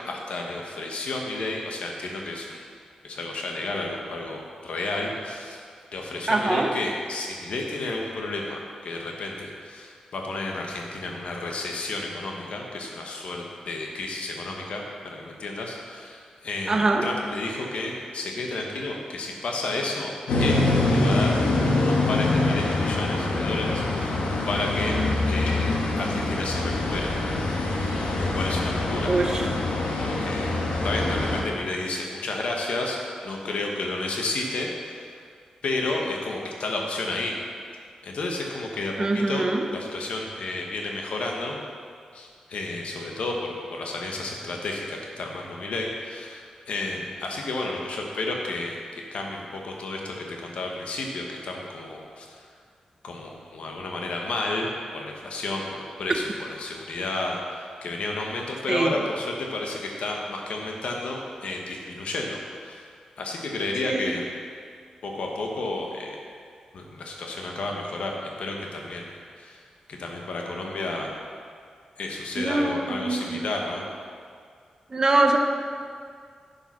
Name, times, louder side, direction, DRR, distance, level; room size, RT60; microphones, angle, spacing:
voice 1, 0.0-2.7 3.0-5.6 5.9-20.1 20.4-21.4 21.8-25.0 25.3-27.1 28.2-29.1 30.0-30.6 30.8-35.1 35.6-37.4 38.0-41.6 42.1-52.5 53.0-54.7 54.9-62.8 63.2-64.3 65.0-66.2 66.7-69.6 69.9-71.1 72.0-73.8, left 2 dB, 65° left, 0 dB, 1.1 m, -32 dB
voice 2, 6.3-6.7 16.7-17.1 29.1-29.5 39.0-39.7 58.7-58.9 63.9-64.1 72.4-73.4 74.9-75.4, right 2 dB, 30° right, 3 dB, 0.7 m, -23 dB
sound 1, 20.3-31.4, left 2 dB, 90° left, 1.4 m, -24 dB
10.0 x 5.5 x 5.8 m, 2.1 s
wide cardioid pair, 160°, 2 cm